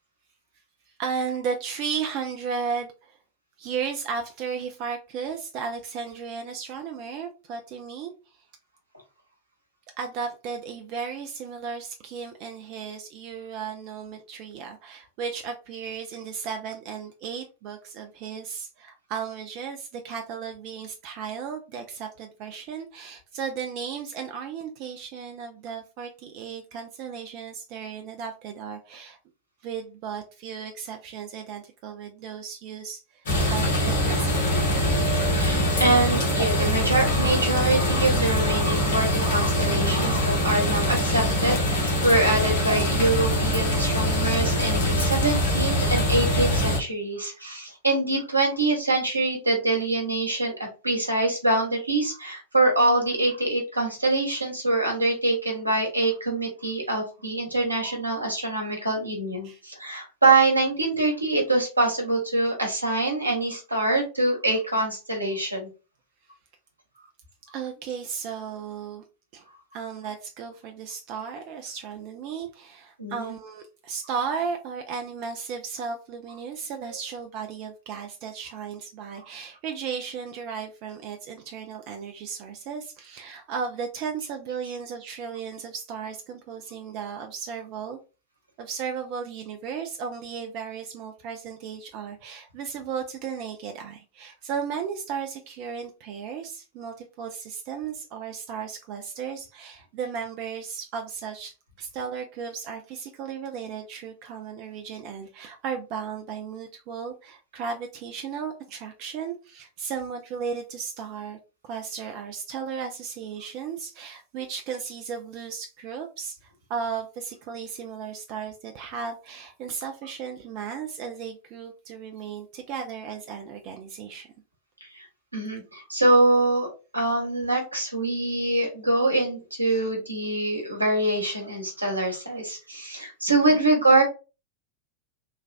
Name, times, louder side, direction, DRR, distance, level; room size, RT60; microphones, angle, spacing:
voice 1, 0.9-3.2 3.6-8.5 10.0-29.2 29.6-34.7 59.4-59.6 67.5-69.0 69.3-69.5 69.7-88.0 88.6-111.4 111.6-124.3 129.7-129.9 133.3-133.6, right 6 dB, 45° right, 5 dB, 0.4 m, -35 dB
sound 1, 33.3-46.8, equal, 60° left, 1.0 m, -23 dB
voice 2, 35.3-65.7 73.0-73.3 124.9-125.1 125.3-126.7 126.9-134.0, right 2 dB, 85° right, -1 dB, 1.0 m, -24 dB
3.2 x 2.3 x 2.2 m, 0.31 s
figure-of-eight pair, 90°, 0 cm